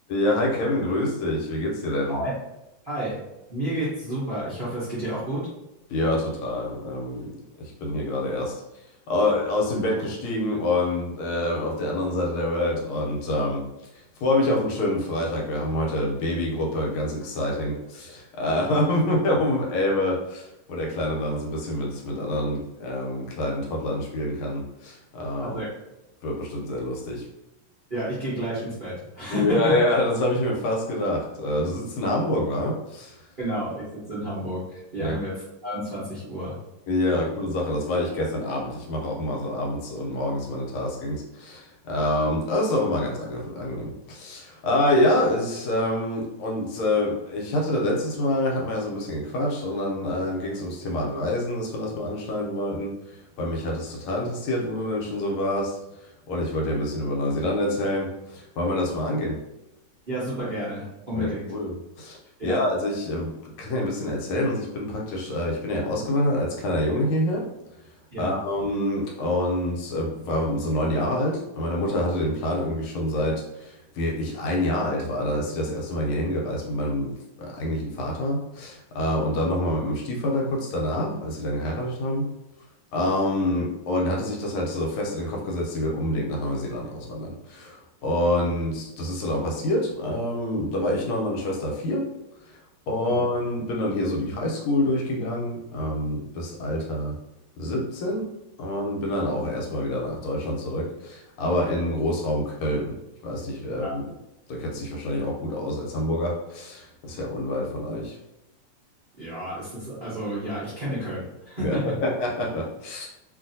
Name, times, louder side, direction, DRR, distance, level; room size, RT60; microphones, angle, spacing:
voice 1, 0.1-2.2 5.9-7.3 7.6-8.5 9.1-13.6 14.2-25.6 26.2-27.2 29.3-33.1 35.0-35.2 36.9-52.9 53.4-55.8 56.3-59.4 61.1-62.2 62.4-67.4 68.2-77.1 77.4-82.2 82.9-92.0 92.9-97.2 97.6-98.3 98.6-103.0 103.2-104.0 104.5-108.2 111.6-113.1, left 1 dB, 80° left, -1 dB, 1.5 m, -26 dB
voice 2, 2.8-3.2 3.5-5.4 25.4-25.7 27.9-29.7 33.4-35.3 35.6-36.6 60.1-61.4 62.4-62.6 68.1-68.4 93.0-93.2 103.8-103.9 109.2-111.8, right 1 dB, 45° right, -11 dB, 0.6 m, -30 dB
3.1 x 2.6 x 2.6 m, 0.91 s
omnidirectional pair, 2.4 m